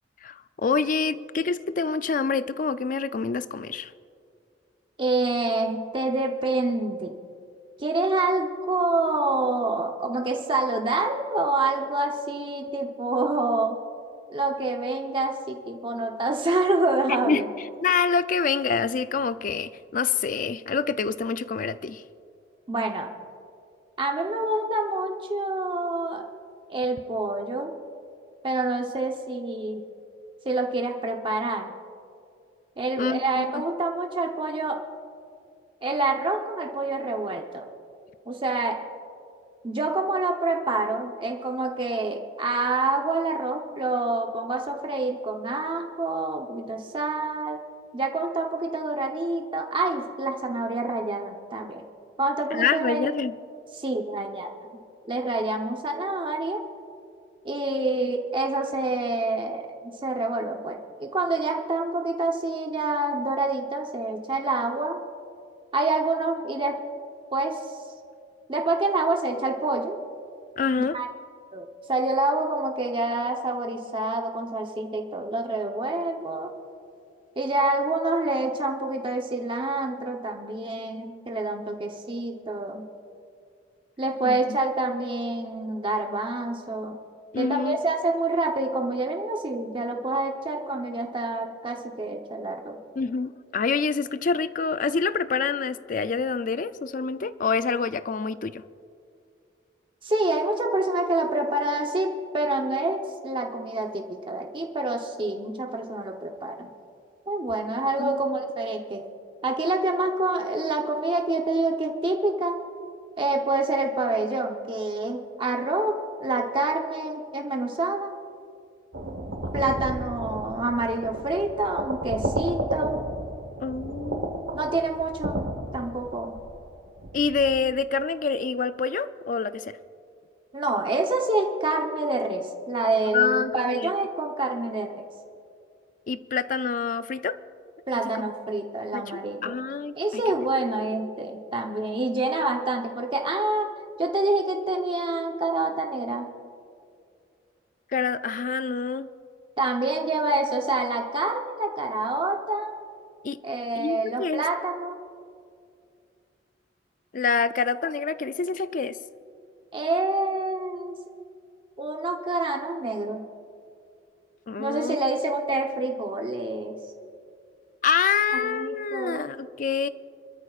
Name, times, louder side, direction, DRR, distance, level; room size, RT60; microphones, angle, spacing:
voice 1, 0.2-3.9 17.1-22.0 33.0-33.6 52.5-53.4 70.6-71.0 84.2-84.6 87.3-87.8 93.0-98.6 108.0-108.1 123.6-124.8 127.1-129.8 133.1-133.9 136.1-137.4 138.1-138.2 138.9-140.4 147.9-149.1 153.2-153.4 153.8-154.5 157.1-159.0 164.5-165.0 167.8-169.9, left 5 dB, 50° left, 14 dB, 0.4 m, -26 dB
voice 2, 5.0-7.1 7.8-13.8 14.3-17.5 22.7-23.1 24.0-26.2 26.7-27.7 28.4-29.8 30.4-31.7 32.8-34.8 35.8-37.7 38.3-38.8 39.6-47.6 47.9-51.8 52.2-53.1 53.8-54.5 55.1-56.6 57.4-65.0 65.7-66.8 67.3-67.6 68.5-70.0 70.8-71.1 71.5-76.5 77.4-82.9 84.0-87.0 87.4-92.8 100.0-106.7 107.3-109.0 109.4-112.6 113.2-118.1 119.5-123.0 124.5-125.4 125.7-126.3 130.5-134.9 137.9-139.5 140.0-143.7 144.0-146.3 149.6-152.7 153.4-155.0 159.7-161.0 161.8-163.2 164.6-166.7 168.5-169.2, right 2 dB, 30° right, 2 dB, 0.9 m, -27 dB
sound 1, 118.9-127.6, right 1 dB, 80° right, 1.2 m, -32 dB
27.0 x 13.0 x 2.4 m, 2.4 s
head